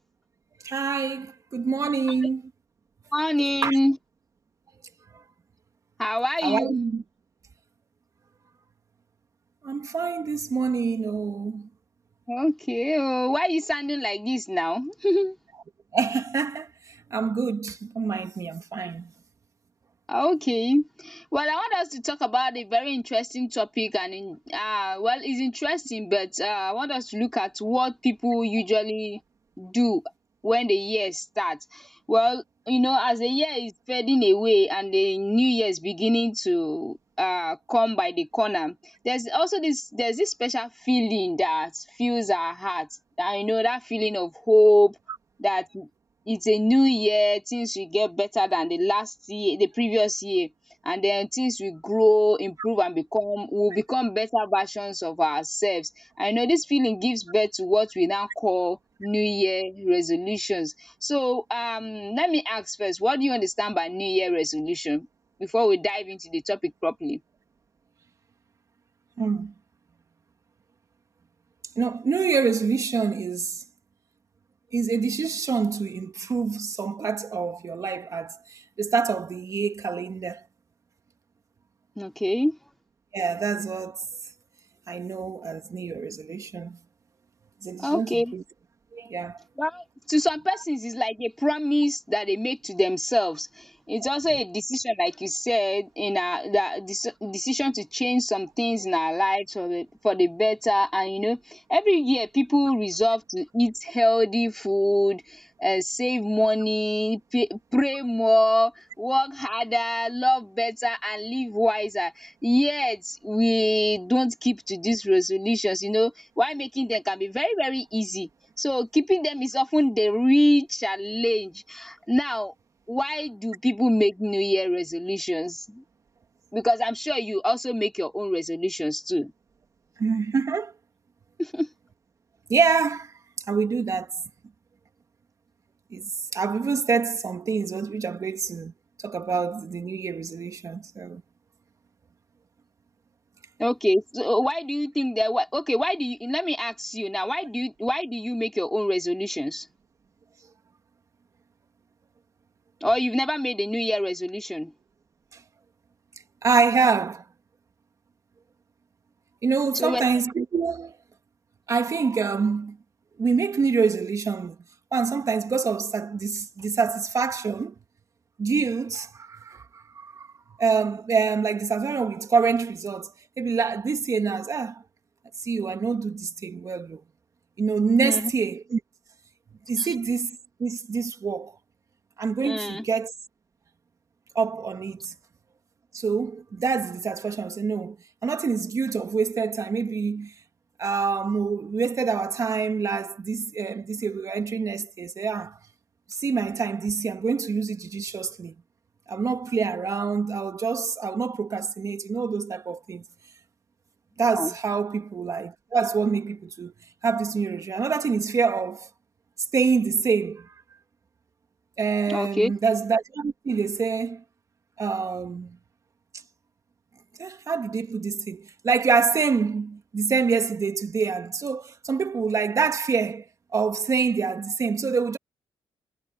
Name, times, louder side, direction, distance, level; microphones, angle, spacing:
voice 1, 0.6-2.4 3.6-3.8 5.1-5.2 6.4-7.0 9.6-11.7 15.9-19.1 69.2-69.5 71.8-73.6 74.7-80.4 83.1-84.0 84.9-86.8 87.6-88.4 88.9-89.4 130.0-130.7 132.5-133.1 133.5-134.2 135.9-138.7 139.0-141.2 155.3-155.4 156.4-157.2 159.4-161.0 161.7-162.8 163.2-164.6 164.9-167.7 168.4-170.3 170.6-174.8 175.4-177.0 177.6-178.8 179.7-181.5 182.2-183.1 184.3-185.1 185.9-188.0 188.2-190.3 190.8-195.6 196.1-198.5 199.1-203.0 204.2-206.7 207.0-208.9 209.5-210.5 211.8-214.2 214.8-215.6 217.2-223.2 223.5-225.2, right 5 dB, 35° right, 2.2 m, -26 dB
voice 2, 3.1-4.0 6.0-6.7 12.3-15.3 20.1-29.2 29.6-30.0 30.4-42.9 43.2-44.9 45.4-45.9 46.3-50.5 50.8-65.1 65.4-67.2 82.0-82.6 87.8-88.3 89.6-118.3 118.6-122.5 122.9-125.8 126.5-129.3 131.4-131.7 143.6-149.7 152.8-154.7 159.7-160.0 178.0-178.3 179.8-179.9 182.4-182.8 204.3-204.5 212.1-212.5, equal, 5° left, 2.8 m, -25 dB
cardioid pair, 135°, 9 cm